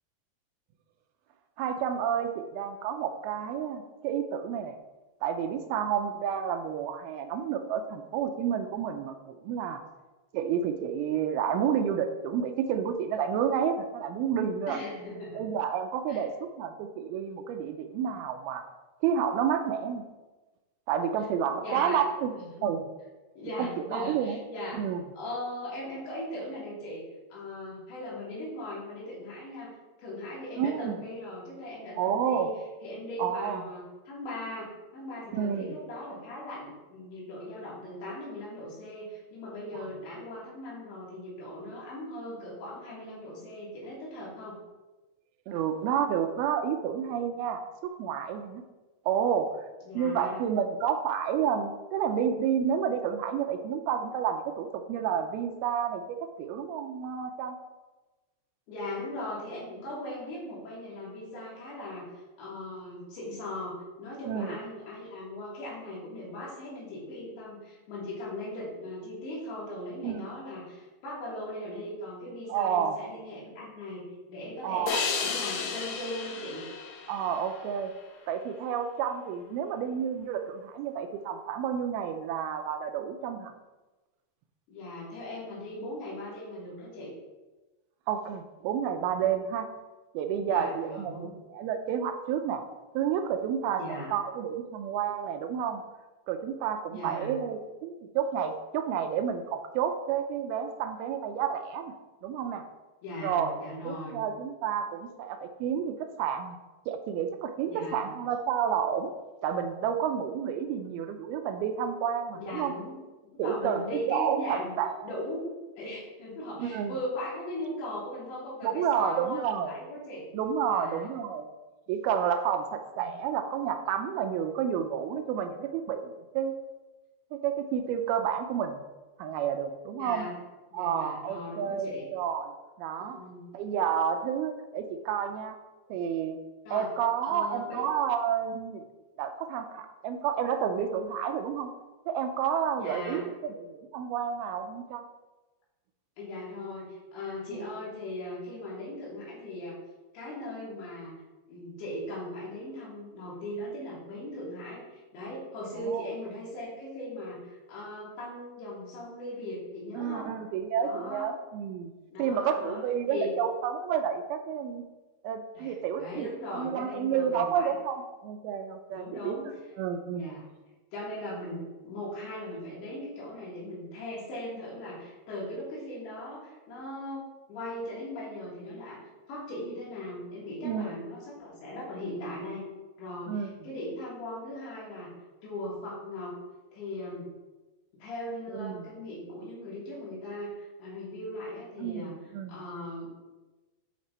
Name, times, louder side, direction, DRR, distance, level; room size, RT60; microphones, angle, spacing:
voice 1, 1.6-4.8 5.2-9.8 10.3-14.8 15.4-18.7 19.0-20.0 20.9-22.3 22.6-22.8 23.6-24.4 24.8-25.0 30.6-31.0 32.0-32.5 33.2-33.6 35.3-35.8 45.5-48.6 49.1-49.5 49.9-57.6 64.3-64.6 70.0-70.3 72.5-73.0 74.6-75.1 77.1-77.9 78.3-83.5 88.1-89.7 90.1-92.6 92.9-95.8 96.3-101.9 102.2-102.6 103.2-106.6 106.9-109.1 109.4-112.7 113.4-115.1 116.6-117.0 118.6-119.7 120.3-121.5 121.9-126.0 126.3-126.5 127.3-128.8 129.2-130.3 130.7-132.5 132.8-133.2 133.5-135.6 135.9-136.4 136.7-138.8 139.2-141.7 142.1-145.0 147.5-147.6 155.8-156.1 159.9-161.9 162.2-164.8 165.2-169.5 169.8-170.4 180.6-180.9 183.3-183.5 188.5-188.9 191.8-192.6, right 8 dB, 85° right, 7 dB, 2.2 m, -30 dB
voice 2, 14.7-15.5 16.1-16.2 21.6-22.1 22.3-22.8 23.4-24.8 25.2-27.0 27.3-29.7 30.0-32.5 32.8-44.6 49.8-50.4 58.7-62.1 62.4-74.0 74.3-76.6 84.7-87.1 90.4-91.4 93.7-94.1 96.9-97.4 103.0-104.2 107.7-108.1 112.4-113.0 113.2-114.8 115.0-120.3 120.6-121.1 121.9-122.0 123.0-123.1 130.0-130.3 130.7-132.1 133.0-133.5 136.7-136.9 137.2-137.9 142.8-143.2 146.2-149.8 150.1-151.1 151.5-160.3 160.8-161.3 162.1-162.8 163.1-163.3 165.6-167.8 168.9-169.5 170.1-170.5 170.9-182.6 183.0-185.1 185.4-186.4 186.7-187.3 188.0-192.2 192.5-193.1, left 1 dB, 85° left, -6 dB, 5.3 m, -39 dB
sound 1, 74.9-78.2, left 6 dB, 70° left, 2.2 m, -33 dB
11.0 x 5.9 x 4.2 m, 1.2 s
omnidirectional pair, 5.0 m